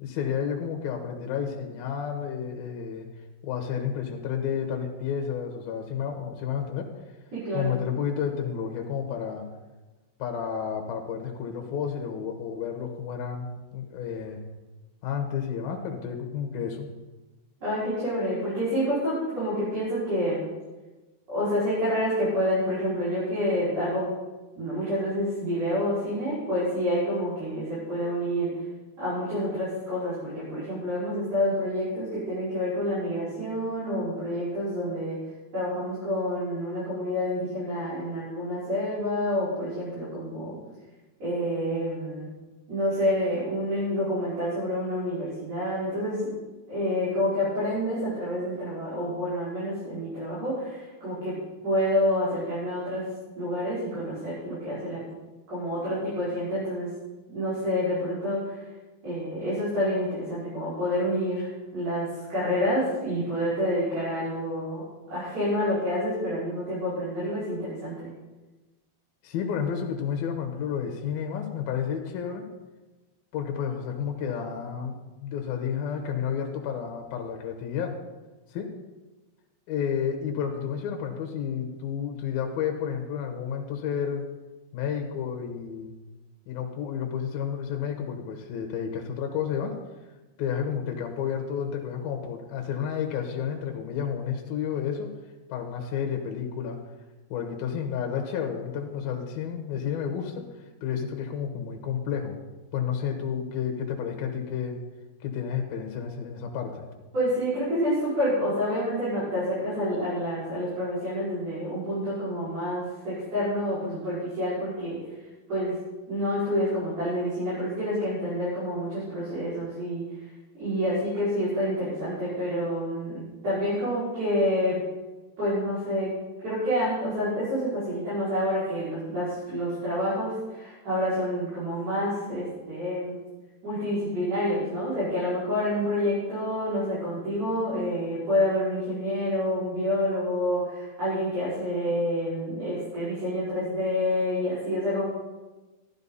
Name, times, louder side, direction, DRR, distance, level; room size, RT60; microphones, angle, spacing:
voice 1, 0.0-3.1 3.4-6.9 7.5-9.4 10.2-14.4 15.0-16.9 69.2-72.4 73.3-78.0 78.5-78.7 79.7-84.3 84.7-85.9 86.5-89.7 90.4-95.1 95.5-96.8 97.3-100.5 100.8-102.4 102.7-104.8 105.2-106.8, left 7 dB, 70° left, 3 dB, 2.9 m, -31 dB
voice 2, 7.3-7.7 17.6-20.4 21.3-24.1 24.6-28.5 29.0-35.2 35.5-40.6 41.2-42.3 42.7-46.3 46.7-51.3 51.6-53.1 53.4-55.1 55.5-56.9 57.3-58.6 59.0-64.8 65.1-68.1 107.1-115.0 115.5-115.7 116.1-120.0 120.5-124.8 125.4-126.1 126.4-133.1 133.6-145.0, equal, 50° right, -12 dB, 6.9 m, -28 dB
13.5 x 12.5 x 4.1 m, 1.1 s
omnidirectional pair, 4.6 m